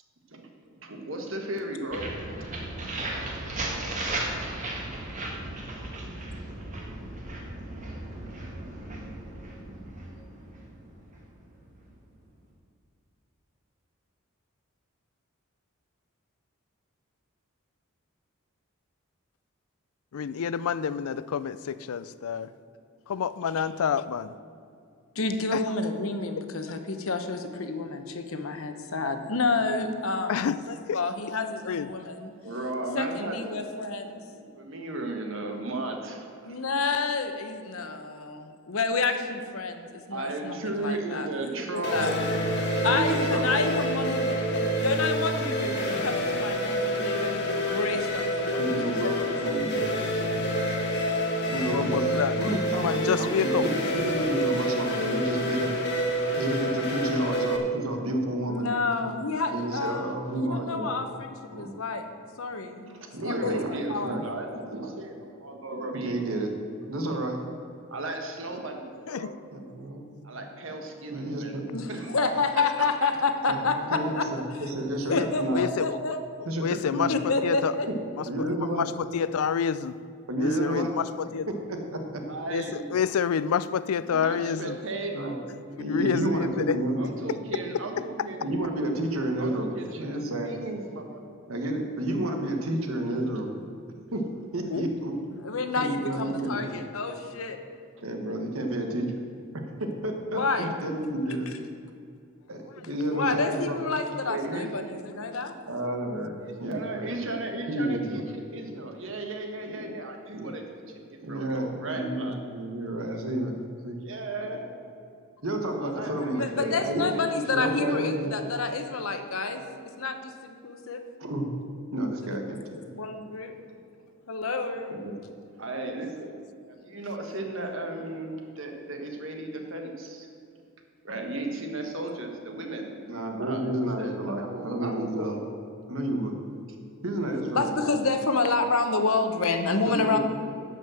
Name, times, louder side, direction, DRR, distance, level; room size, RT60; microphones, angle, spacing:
voice 1, 0.3-2.1 2.8-3.0 32.4-33.8 34.3-36.6 40.1-43.7 45.8-46.0 50.1-52.3 55.3-55.4 56.9-57.3 59.1-59.2 60.5-60.9 62.9-66.2 67.9-69.3 70.2-71.6 71.9-72.2 72.5-73.1 74.0-74.1 82.2-83.0 84.1-85.5 86.9-88.4 89.4-90.1 90.4-91.5 98.0-98.1 100.8-101.0 104.3-105.0 106.4-112.4 113.0-113.2 114.0-114.7 115.8-118.7 125.6-130.3 131.0-133.0 133.4-135.4, right 2 dB, 60° right, 3 dB, 1.4 m, -36 dB
sound 1, 1.9-11.7, right 2 dB, 35° right, 1.6 m, -36 dB
voice 2, 20.1-22.5 23.1-24.3 25.5-25.7 26.4-26.5 30.3-30.6 30.9-31.4 31.7-31.9 44.4-44.5 51.7-52.4 52.7-53.9 54.4-54.5 69.1-69.3 75.1-77.8 78.2-79.9 80.4-81.5 82.5-84.8 85.8-86.8 87.3-88.5 94.7-95.0 102.7-102.8, left 7 dB, 85° left, 16 dB, 0.4 m, -29 dB
voice 3, 25.1-32.3 32.9-34.2 36.5-41.3 41.7-42.2 42.8-48.8 49.0-49.1 58.5-62.1 62.4-63.0 63.2-64.2 71.7-74.7 75.1-76.2 77.1-77.9 95.4-97.6 100.3-100.7 103.1-105.6 116.4-119.6 120.0-121.0 122.9-123.6 124.3-125.0 137.5-140.2, left 3 dB, 70° left, 7 dB, 1.0 m, -29 dB
sound 2, 41.8-57.6, equal, 50° left, 1.6 m, -28 dB
voice 4, 45.2-45.8 48.6-49.8 51.5-55.7 56.4-58.7 59.5-60.9 61.5-61.7 63.1-63.6 64.0-64.2 66.0-66.5 66.9-67.4 69.5-70.1 71.1-71.7 73.5-75.6 76.4-77.1 78.3-78.8 80.3-80.9 81.9-82.2 85.1-85.4 85.8-87.1 88.4-90.5 91.5-93.5 94.1-94.2 94.5-95.1 95.8-96.7 98.0-99.1 99.8-101.6 102.5-103.8 105.7-107.1 107.7-108.2 110.3-110.5 111.2-114.0 115.4-117.1 117.5-118.3 121.2-121.5 121.9-122.6 124.9-125.0 133.1-135.3 135.9-136.3 137.0-137.7 139.9-140.2, right 1 dB, 80° right, 4 dB, 1.4 m, -30 dB
11.5 x 5.4 x 7.7 m, 2.4 s
head